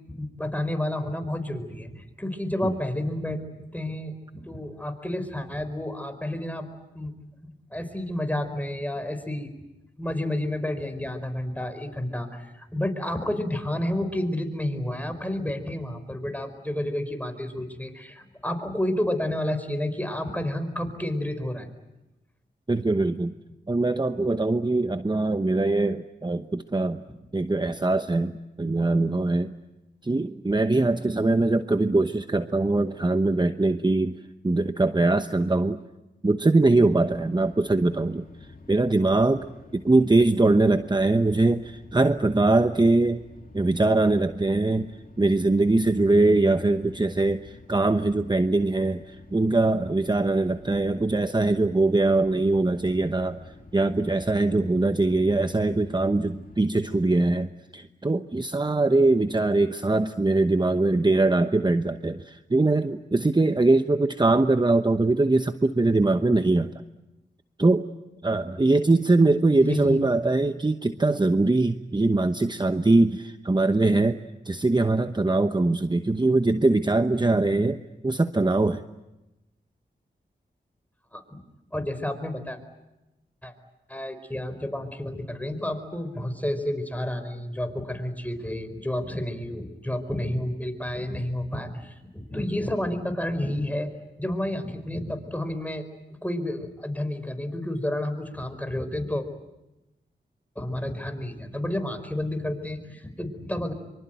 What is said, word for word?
बताने वाला होना बहुत ज़रूरी है, क्योंकि जब आप पहले दिन बैठते हैं, तो आपके लिए शायद वो अ, पहले दिन आप उम, ऐसे ही मज़ाक में या ऐसे ही मज़े-मज़े में बैठ जाएँगे आधा घंटा, एक घंटा। बट आपका जो ध्यान है वो केंद्रित नहीं हुआ है, आप खाली बैठे हैं वहाँ पर, बट आप जगह-जगह की बातें सोच रहे हैं। आपको कोई तो बताने वाला चाहिए ना कि आपका ध्यान कब केंद्रित हो रहा है। बिल्कुल, बिल्कुल। और मैं तो आपको बताऊँ कि अपना मेरा ये अ, खुद का एक एहसास है, एक मेरा अनुभव है कि मैं भी आज के समय में जब कभी कोशिश करता हूँ और ध्यान में बैठने की द का प्रयास करता हूँ, मुझसे भी नहीं हो पाता है, मैं आपको सच बताऊँ तो। मेरा दिमाग इतनी तेज़ दौड़ने लगता है, मुझे हर प्रकार के विचार आने लगते हैं, मेरी ज़िंदगी से जुड़े या फिर कुछ ऐसे काम हैं जो पेंडिंग हैं, उनका विचार आने लगता है, या कुछ ऐसा है जो हो गया और नहीं होना चाहिए था, या कुछ ऐसा है जो होना चाहिए, या ऐसा है कोई काम जो पीछे छूट गया है। तो ये सारे विचार एक साथ मेरे दिमाग में डेरा डाल के बैठ जाते हैं। लेकिन अगर इसी के अगेंस्ट में कुछ काम कर रहा होता हूँ तभी तो ये सब कुछ मेरे दिमाग में नहीं आता। तो अ, ये चीज़ से मेरे को ये भी समझ में आता है कि कितना ज़रूरी ये मानसिक शांति हमारे लिए है, जिससे कि हमारा तनाव कम हो सके, क्योंकि वो जितने विचार मुझे आ रहे हैं वो सब तनाव है। हाँ, और जैसे आपने बताया है कि आप जब आँखें बंद कर रहे हैं, तो आपको बहुत से ऐसे विचार आ रहे हैं जो आपको करने चाहिए थे, जो आपसे नहीं हो जो आपको नहीं हो मिल पाए, नहीं हो पाए। तो ये सब आने का कारण यही है, जब हमारी आँखें खुली हैं तब तो हम इनमें कोई भी अध्ययन नहीं कर रहे हैं, क्योंकि उस दौरान हम कुछ काम कर रहे होते हैं, तो तो हमारा ध्यान नहीं जाता। बट जब आँखें बंद करते हैं, तो तब अग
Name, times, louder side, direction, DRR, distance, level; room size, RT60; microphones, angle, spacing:
voice 1, 0.1-3.4 3.7-6.7 6.9-7.1 7.7-9.5 10.0-21.7 69.6-70.0 81.1-81.4 81.7-82.6 83.4-83.5 83.9-93.9 94.2-95.9 96.2-99.2 100.5-103.7, left 1 dB, 10° left, 8 dB, 4.7 m, -30 dB
voice 2, 22.7-23.4 23.7-27.0 27.3-29.5 30.0-35.8 36.2-38.3 38.7-39.5 39.7-43.2 43.5-44.9 45.2-66.7 67.6-67.9 68.2-74.2 74.4-78.8, right 2 dB, 25° right, 9 dB, 1.0 m, -22 dB
sound 1, 37.1-56.6, left 3 dB, 50° left, 2.7 m, -50 dB
25.0 x 24.5 x 9.2 m, 0.98 s
cardioid pair, 45°, 19 cm